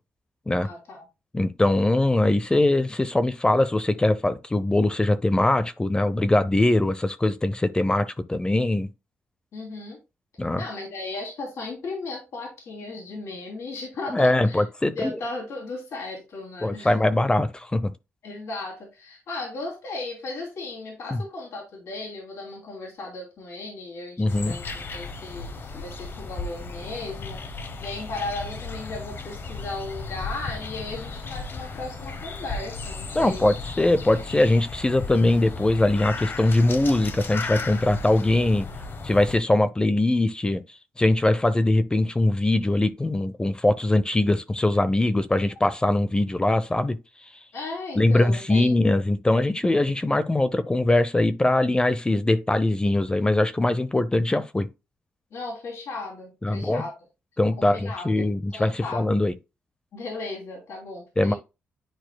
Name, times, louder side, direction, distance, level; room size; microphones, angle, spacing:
voice 1, 0.6-1.0 9.5-10.0 10.6-14.6 14.9-16.9 18.2-33.5 47.5-48.8 55.3-56.9 57.6-59.0 59.9-61.4, left 3 dB, 75° left, 2.9 m, -36 dB
voice 2, 1.3-8.9 10.4-10.6 14.1-15.1 16.6-17.9 21.1-21.2 24.2-24.6 33.1-38.6 39.0-40.6 41.0-47.3 48.0-54.7 56.4-56.8 57.4-59.3 61.2-61.3, left 2 dB, 20° left, 0.6 m, -22 dB
sound 1, 24.3-39.4, left 3 dB, 50° left, 1.0 m, -35 dB
10.5 x 4.3 x 2.2 m
cardioid pair, 70°, 5 cm